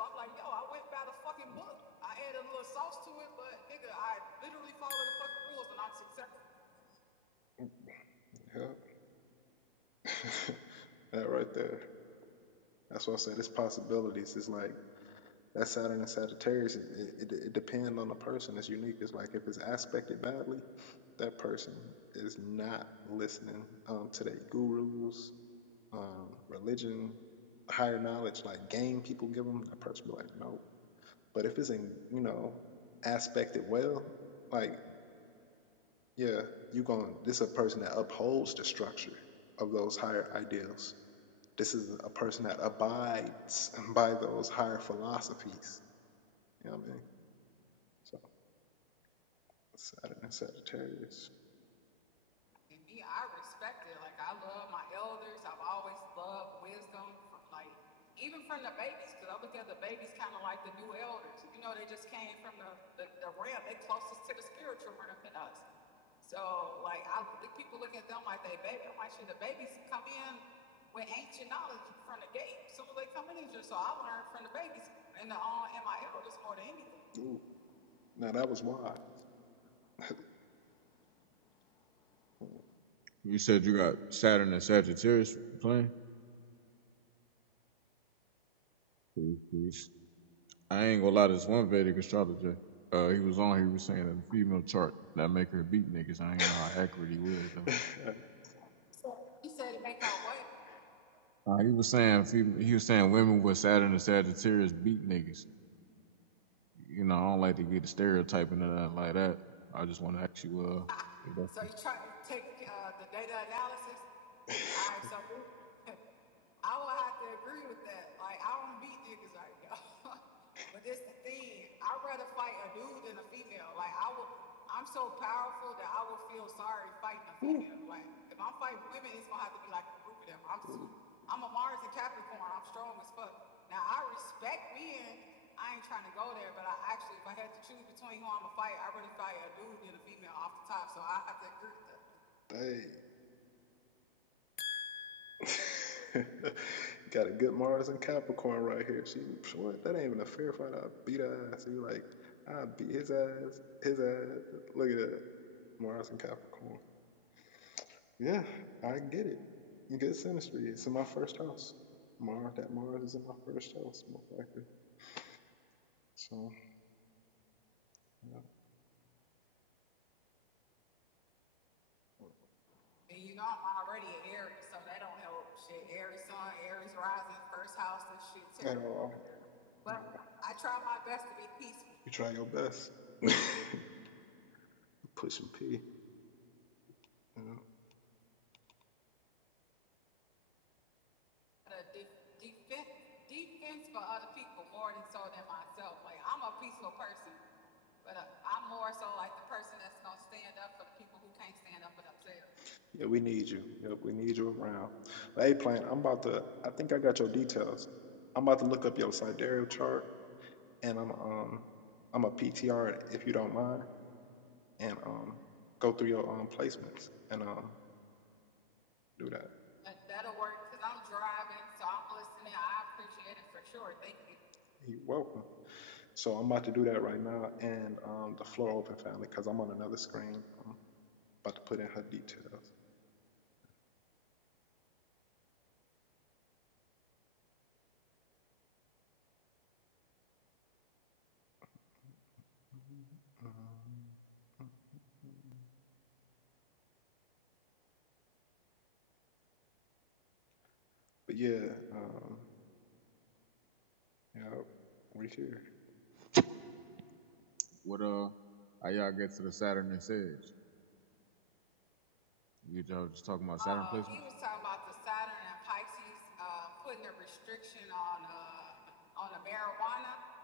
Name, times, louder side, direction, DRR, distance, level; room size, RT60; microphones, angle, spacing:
voice 1, 0.0-1.8 2.0-6.3 52.7-57.8 58.2-65.6 66.2-70.4 70.9-74.9 75.1-77.0 79.5-79.6 98.9-100.4 110.9-111.1 111.5-114.0 114.7-115.5 115.8-116.0 116.6-120.2 120.7-124.3 124.7-128.1 128.4-130.9 131.3-133.3 133.7-135.2 135.6-142.0 173.1-179.4 179.9-180.1 180.4-181.8 191.7-192.1 192.4-192.9 193.3-197.4 198.0-202.5 219.8-224.4 263.6-270.2, left 8 dB, 15° left, 10 dB, 1.1 m, -44 dB
voice 2, 4.9-5.8 7.6-8.0 8.5-8.8 10.0-10.9 11.1-11.9 12.9-14.8 15.5-25.3 25.9-27.1 27.7-30.6 31.1-32.6 33.0-34.1 34.5-34.8 36.2-39.2 39.6-40.9 41.6-45.8 46.6-47.0 49.8-51.3 77.1-77.4 78.2-79.0 80.0-80.2 82.4-82.6 96.4-96.8 97.2-98.2 100.0-100.3 114.5-115.0 120.6-120.7 127.4-127.6 130.7-130.8 142.5-143.0 144.6-152.0 152.5-153.5 153.8-154.4 154.7-155.2 155.8-156.8 157.5-159.4 159.9-161.7 162.2-164.6 165.0-165.4 166.2-166.6 168.2-168.4 172.2-172.3 178.6-179.2 182.1-182.9 183.2-183.8 185.2-185.8 187.4-187.6 202.6-207.9 208.3-210.0 210.4-210.5 210.8-211.7 212.1-213.9 214.8-215.4 215.8-217.7 219.2-219.5 224.8-230.8 231.4-232.6 242.7-243.1 243.4-244.1 244.6-244.7 245.2-245.6 251.3-252.4 254.3-254.6 255.1-255.6, left 9 dB, 50° left, 16 dB, 0.8 m, -37 dB
voice 3, 83.2-85.3 85.6-85.9 89.2-89.9 90.7-92.6 92.9-97.7 101.5-105.4 106.9-109.4 109.7-110.9 111.4-111.5 256.3-256.4 257.8-258.3 258.8-260.4 262.7-264.0, right 9 dB, 60° right, 21 dB, 0.5 m, -30 dB
22.0 x 21.5 x 7.1 m, 2.7 s
figure-of-eight pair, 125°, 29 cm